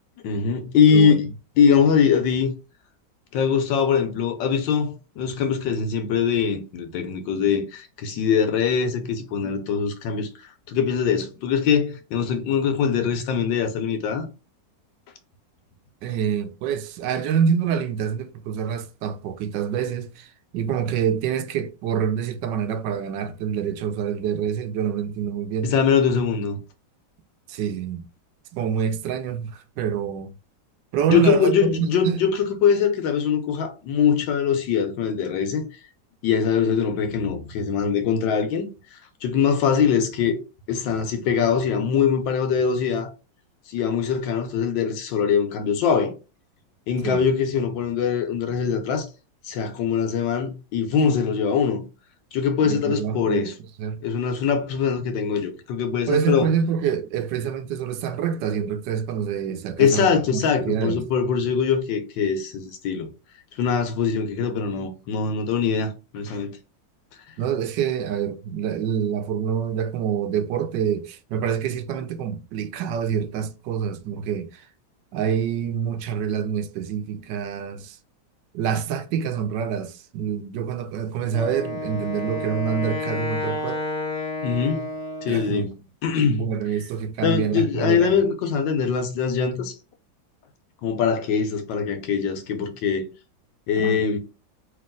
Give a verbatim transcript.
Ujú. Pero bueno. Y, y digamos a ti, a ti, ¿te ha gustado, por ejemplo, has visto los cambios que hacen siempre de, de técnicos, de que si D R S, que si poner todos los cambios? ¿Tú qué piensas de eso? ¿Tú crees que, digamos, una cosa como el D R S también debe estar limitada? Eh, pues, a ver, yo no entiendo la limitación de por qué usarlas tan poquitas veces y como que tienes que correr de cierta manera para ganarte el derecho a usar el D R S, yo no lo entiendo muy bien. Está a menos de un segundo. Sí, es como muy extraño, pero, pero bueno, Yo la creo, verdad, yo, no, no yo, sé. yo creo que puede ser que tal vez uno coja mucha velocidad con el D R S y a esa velocidad uno cree que no, que se mande contra alguien. Yo creo que más fácil es que están así pegados y van muy, muy parejos de velocidad, si van muy cercanos, entonces el D R S solo haría un cambio suave. En Sí, cambio que si uno pone un, D- un D R S desde atrás, se acumulan, se van y ¡fum! Se los lleva a uno. Yo creo que puede ser es tal vez verdad, por puede eso. ser. Es una, es una suposición que tengo yo. Creo que puede Puede ser, ser, puede pero... ser porque eh, precisamente solo están rectas y en rectas es cuando se, se alcanzan a Exacto, exacto. Por eso, velocidades. por, por eso digo yo que, que es ese estilo. Es una suposición que creo, pero no, no, no tengo ni idea, honestamente. No, es que a ver, la, la Fórmula uno ya como deporte me parece que es ciertamente complicado ciertas cosas, como que hay muchas reglas muy específicas. Las tácticas son raras. Yo cuando comencé a ver, entender lo que era un undercut y un uppercut, Ujú. Sí, era como, sí, sí. bueno, y esto que cambia También, en la yo- a mí carrera. también me costaba entender las, las llantas, como para qué estas, para qué aquellas, que por qué.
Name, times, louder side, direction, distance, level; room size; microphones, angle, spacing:
voice 1, 0.2-1.3 1.6-2.5 3.3-10.3 10.7-14.3 25.6-26.6 31.1-35.6 36.2-40.4 40.7-43.1 43.7-46.1 46.9-49.1 49.4-51.8 52.3-53.6 54.0-56.5 59.8-63.1 63.6-66.6 84.4-84.8 85.2-85.7 86.0-86.5 87.2-89.7 90.8-93.1 93.7-94.2, left 6 dB, 90° left, 1.5 m, -22 dB
voice 2, 0.9-1.3 16.0-25.8 27.5-28.0 28.5-30.3 30.9-32.2 47.0-47.2 52.6-53.5 53.8-54.0 56.1-61.0 67.4-74.7 75.1-78.0 78.5-83.8 85.3-85.7 86.3-88.2 93.8-94.1, right 8 dB, 80° right, 1.2 m, -26 dB
Wind instrument woodwind instrument, 81.3-85.6, left 2 dB, 35° left, 0.7 m, -30 dB
3.3 x 3.0 x 3.7 m
omnidirectional pair, 1.9 m